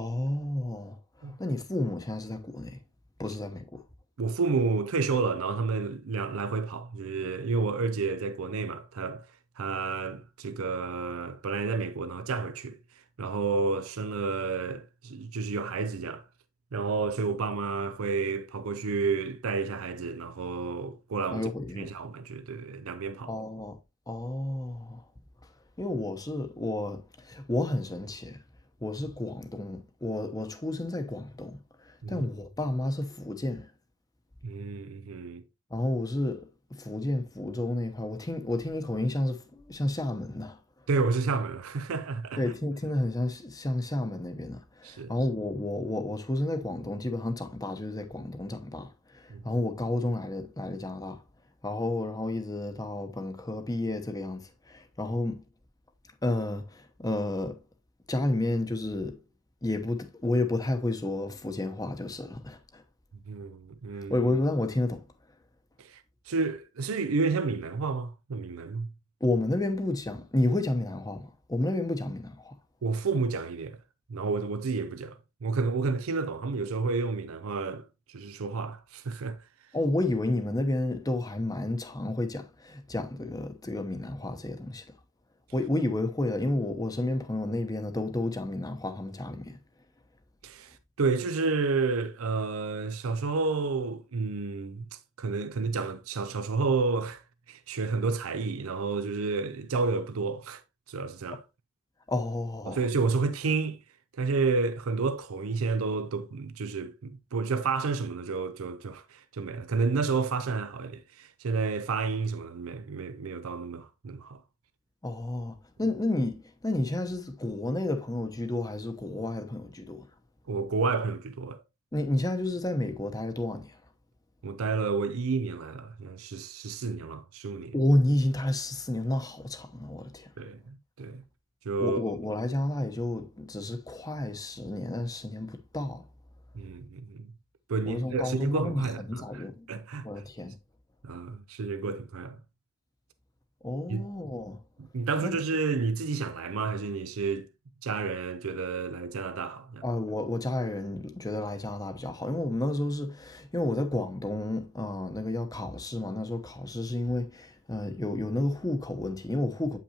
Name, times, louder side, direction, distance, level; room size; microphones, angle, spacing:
voice 1, 0.0-2.8 3.2-3.8 21.3-21.9 23.3-23.8 24.1-25.0 25.8-28.4 28.8-33.7 35.7-40.6 42.4-51.2 51.6-55.5 56.2-57.6 58.1-59.2 59.6-62.8 63.9-65.0 69.2-72.5 79.7-84.9 85.5-89.6 102.1-102.8 115.0-120.1 121.9-123.8 127.7-130.3 131.8-136.1 137.9-139.7 140.0-140.6 143.6-144.6 145.2-145.4 149.8-159.8, left 1 dB, 20° left, 0.8 m, -31 dB
voice 2, 4.2-9.3 9.6-12.8 13.2-16.2 16.7-21.5 21.8-23.3 32.0-32.3 34.4-35.4 40.9-42.4 44.8-45.1 49.3-49.4 63.3-64.2 65.8-68.9 72.8-73.8 74.1-79.4 90.4-97.2 97.5-100.6 100.9-101.4 102.7-103.8 104.1-114.4 120.5-121.6 124.4-127.7 130.4-131.2 131.6-132.0 136.5-137.3 137.7-140.1 141.0-142.4 143.9-144.1 144.9-147.5 147.8-149.8, right 4 dB, 85° right, 0.5 m, -30 dB
8.6 x 5.7 x 2.8 m
head